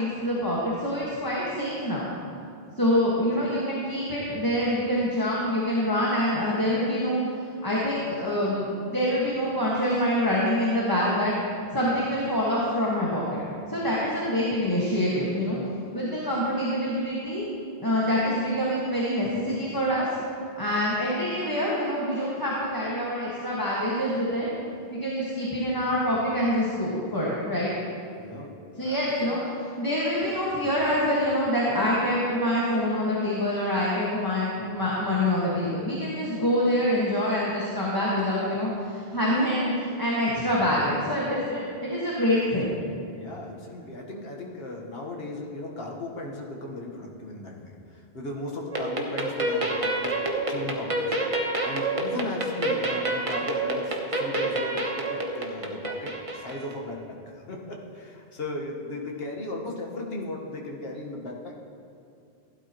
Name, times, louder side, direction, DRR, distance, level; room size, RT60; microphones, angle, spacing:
voice 1, 0.0-2.1 2.8-7.2 7.6-11.3 11.7-13.4 13.7-15.6 15.9-17.4 17.8-20.1 20.6-24.5 24.9-27.7 28.8-29.4 29.8-42.7, equal, 20° left, -7 dB, 1.6 m, -26 dB
voice 2, 28.1-29.3 40.3-40.4 43.1-57.2 57.5-61.7, left 2 dB, 65° left, -1 dB, 1.7 m, -37 dB
sound 1, 48.7-56.8, right 2 dB, 30° right, 1.1 m, -28 dB
15.5 x 12.0 x 3.0 m, 2.5 s
omnidirectional pair, 1.1 m